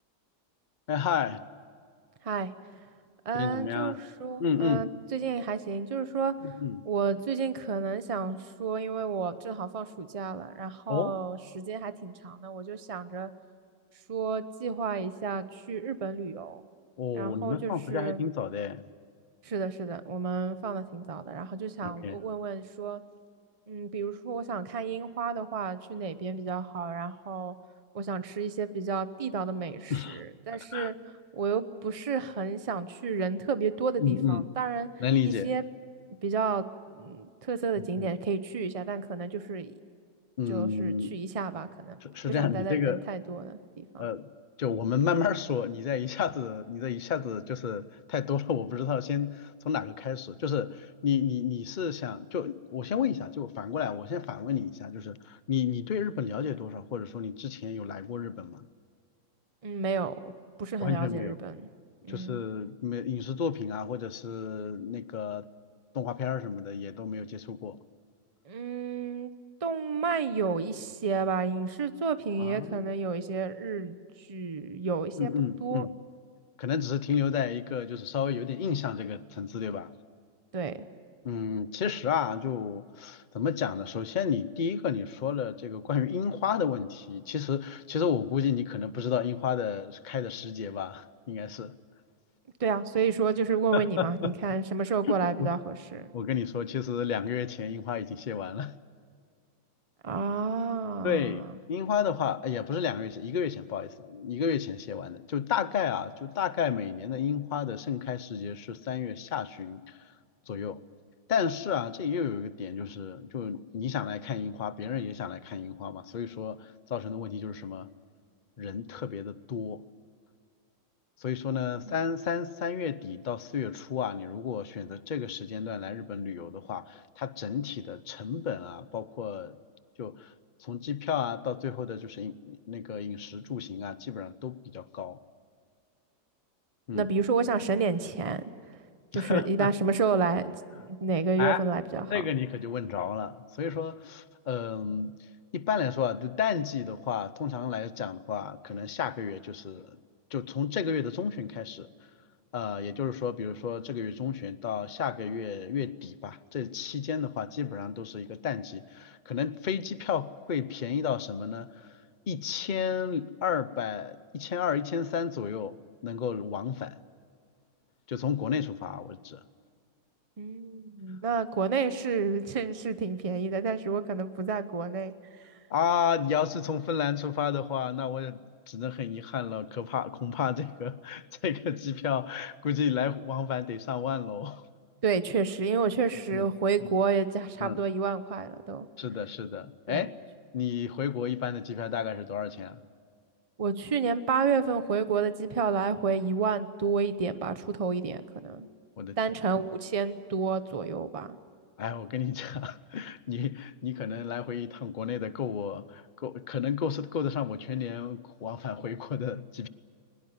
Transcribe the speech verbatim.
哎嗨，嗨，最近怎嗯，就是么样？说，嗯嗯嗯，最近还行，就是说嗯嗯，我最近可能想说，因为我正好放暑假了，然哦，后时间还挺长的，我就想着说计划一下去日本旅游，然哦，你后们放暑假还就是挺早的诶。是的，是的，我们放的挺早的，然后就想 OK，问问说，嗯，比如说我想看樱花的话，去哪边比较好？然后我想吃一些比较地道的美食，但是我又不是很想去人特别多的地方。嗯嗯，当然，能理解。一些比较嗯特色的景点可以去一下，但可能就是就是去嗯，一下吧，可能是是这样，不想待在你这个，人太多的地方。呃，就我们慢慢说，你这一下子，你这一下子就是太多了，我不知道先从哪个开始。就是你你你是想，就我先问一下，就反过来，我先反问你一下，就是你你对日本了解多少，或者说你之前有来过日本吗？嗯，没有，不是很了解完全没有。日本。就嗯。是没影视作品啊，或者是那个动画片儿什么的，也都没有接触过嗯，动漫有一些吧，影视作品也啊。可能有一些日剧，有一些嗯不多。嗯嗯，可能只是停留在一个就是稍微有点印象这个层次，对吧？对。嗯，其实啊，就怎么讲呢？首先，你第一个你说了这个关于樱花的问题，其实其实我估计你可能不知道樱花的开的时节吧，应该是。对啊，所以说就是问问你嘛，你看什么时候过来比较合适我跟你说，其实两个月前樱花已经谢完了。对，啊？樱花的话，哎呀，不是两个月前，一个月前，不好意思，一个月前写完的。就大概啊，就大概每年的樱花的盛开时节是三月下旬左右。但是啊，这又有一个点，就是就你想来看樱花，别人也想来看樱花嘛，所以说造成的问题就是什么，人特别的多。所以说呢，三三三月底到四月初啊，你如果选择这个时间段来日本旅游的话，它整体的成本啊，包括就从机票啊到最后的就是饮那个饮食住行啊，基本上都比较高。嗯，那比如说我想省点钱，就是一般什么时候来，哪个月份哎，来比较好？这个你可就问着了。所以说，嗯，一般来说啊，就淡季的话，通常来讲的话，可能下个月就是就从这个月的中旬开始。呃，也就是说，比如说这个月中旬到下个月月底吧，这期间的话，基本上都是一个淡季，可能飞机票会便宜到什么呢？一千二百、一千二、一千三左右能够往返，就从国内出发啊，我指。嗯，那国内是这是挺便宜的，但是我可能不在国内。啊，你要是从芬兰出发的话，那我也只能很遗憾了，可怕恐怕这个这个机票估计来往返得上万喽。对，确实，因为我确实嗯回国也加差不多嗯，一万块了都。是的，是的。对，哎，你回国一般的机票大概是多少钱啊？我去年八月份回国的机票来回一万多一点吧，出头一点可能，我的天，单程五千多左右吧。哎，我跟你讲，你你可能来回一趟国内的够我够，可能够是够得上我全年往返回国的机票。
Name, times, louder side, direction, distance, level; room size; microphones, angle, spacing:
voice 1, 0.9-1.5 3.3-4.0 4.4-4.8 6.4-6.8 10.9-11.1 17.0-18.9 21.8-22.2 29.9-30.2 30.5-30.9 34.0-34.5 35.0-35.5 37.8-38.1 40.4-41.2 42.0-43.0 44.0-44.3 44.6-58.7 60.8-61.4 62.1-65.4 65.9-67.8 72.4-72.9 75.2-75.9 76.6-79.9 81.2-91.8 93.7-94.3 95.0-95.5 96.1-98.7 101.0-110.0 110.5-110.8 111.3-117.9 118.6-119.8 121.2-129.6 130.0-130.3 130.6-135.2 136.9-137.1 139.1-139.7 141.4-141.6 142.1-145.2 145.5-150.0 150.3-151.9 152.5-161.9 162.3-165.8 166.0-167.0 168.1-169.4 175.7-178.4 178.7-184.6 186.3-186.5 186.8-187.0 187.6-187.8 189.0-190.1 190.5-192.8 199.0-199.2 201.8-209.7, left 7 dB, 50° left, 0.5 m, -31 dB
voice 2, 3.2-6.3 6.8-13.3 14.1-16.6 17.1-18.2 19.4-23.0 23.7-27.5 27.9-30.9 31.3-34.9 35.2-35.6 36.2-36.6 36.9-39.7 40.5-42.0 42.3-43.6 59.6-60.3 60.6-61.6 62.0-62.4 68.5-69.3 69.6-74.0 74.3-75.3 75.6-75.9 80.5-80.8 92.6-96.1 100.0-101.4 121.8-122.0 136.9-138.4 139.1-142.1 170.4-175.1 185.0-188.9 189.9-190.1 193.6-198.7 199.2-201.4, right 5 dB, 25° right, 0.8 m, -30 dB
22.5 x 20.5 x 9.5 m
omnidirectional pair, 1.8 m